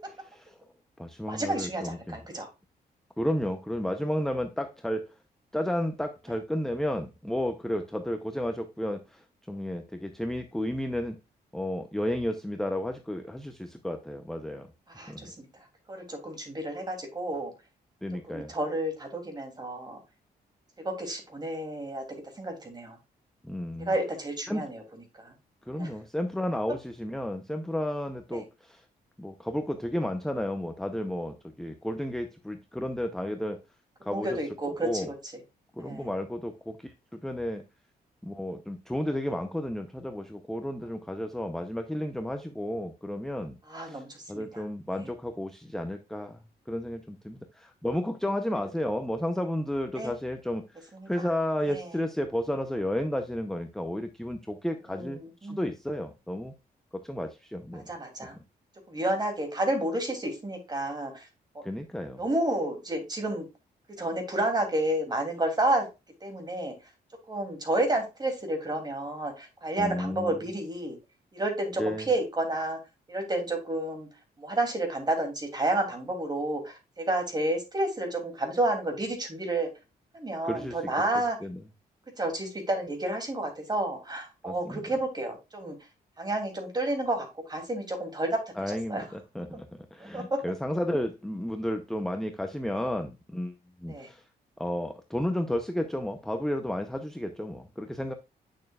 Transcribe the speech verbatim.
마지막 마지막이 날을 중요하지 좀 이렇게 않을까요? 그죠? 그럼요. 그럼 마지막 날만 딱 잘 짜잔 딱 잘 끝내면 뭐 그래요. "다들 고생하셨고요. 좀 예 되게 재미있고 의미 있는 어 여행이었습니다."라고 하실 거 하실 수 있을 것 같아요. 맞아요. 아 좋습니다. 그거를 쪼끔 준비를 해 가지고 쪼끔 그러니까요. 저를 다독이면서 '즐겁게 시 보내야 되겠다.' 생각이 드네요. 제가 음. 일단 제일 샘 중요하네요 보니까. 그럼요. 샌프란 아웃이시면 샌프란에 또 네. 뭐 가 볼 거 되게 많잖아요. 뭐 다들 뭐 저기 골든 게이트 브리지 그런 데 다들 가 금문교도 보셨을 있고 그렇지, 거고 그렇지. 그런 거 예. 말고도 거기 주변에 뭐 좀 좋은 데 되게 많거든요. 찾아보시고 고런 데 좀 가셔서 마지막 힐링 좀 하시고 그러면 아 너무 '다들 좋습니다. 좀 네. 만족하고 오시지 않을까.' 그런 생각이 좀 듭니다. 너무 걱정하지 마세요. 뭐 상사분들도 네. 사실 좀 좋습니다. 회사의 네. 스트레스에 벗어나서 여행 가시는 거니까 오히려 기분 좋게 가실 수도 음. 있어요. 너무 걱정 마십시오. 네. 맞아, 맞아. 쪼끔 유연하게 다들 모르실 수 있으니까 어 그니까요. 너무 이제 지금 그전에 불안하게 많은 걸 쌓아왔기 때문에 쪼끔 저에 대한 스트레스를 그러면 관리하는 방법을 음. 미리 이럴 때는 쪼끔 피해 네. 있거나 이럴 때는 쪼끔 뭐 화장실을 간다든지 다양한 방법으로 제가 제 스트레스를 쪼금 감소하는 걸 미리 준비를 하면 그러실 더 수 있겠죠. 나아 네네. 그쵸 질 수 있다는 얘기를 하신 것 같아서 어 그렇게 해 맞습니다. 볼게요. 좀 방향이 좀 뚫리는 것 같고 가슴이 쪼금 덜 답답해졌어요. 다행입니다. 그 상사들 음 분들도 많이 가시면 음 네. 어 돈은 좀 덜 쓰겠죠 뭐. 밥이라도 많이 사 주시겠죠 뭐. 그렇게 생각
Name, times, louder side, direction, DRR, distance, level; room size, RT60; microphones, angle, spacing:
voice 1, 0.1-0.6 1.0-2.2 3.2-5.1 5.5-11.2 11.5-14.7 15.1-15.3 18.0-18.5 23.4-23.9 24.5-24.7 25.7-28.8 29.2-33.6 34.0-34.4 34.7-35.1 35.8-37.6 38.2-44.0 44.3-46.4 46.7-56.5 56.9-57.9 58.3-58.4 61.6-62.2 69.8-70.4 71.8-72.1 80.4-80.9 81.4-81.6 84.4-84.9 88.6-94.2 94.6-98.1, left 1 dB, 5° left, 6 dB, 0.7 m, -32 dB
voice 2, 1.3-2.5 14.9-15.3 15.9-17.5 18.3-20.0 20.8-22.0 22.4-23.0 23.8-24.8 25.2-25.3 25.8-25.9 28.3-28.4 34.1-35.1 35.8-36.1 43.7-44.4 45.0-45.1 49.9-50.1 50.9-51.1 51.7-51.9 54.9-55.6 57.7-58.3 58.9-61.2 61.5-61.6 62.2-63.4 64.0-65.8 66.2-66.7 67.3-71.0 71.3-71.8 72.1-72.8 73.1-74.1 74.4-79.7 80.1-81.4 82.2-85.8 86.2-88.4 88.9-89.0 90.1-90.4 93.9-94.1, right 1 dB, 25° right, 4 dB, 2.9 m, -30 dB
8.7 x 6.5 x 2.4 m, 0.26 s
cardioid pair, 105°, 17 cm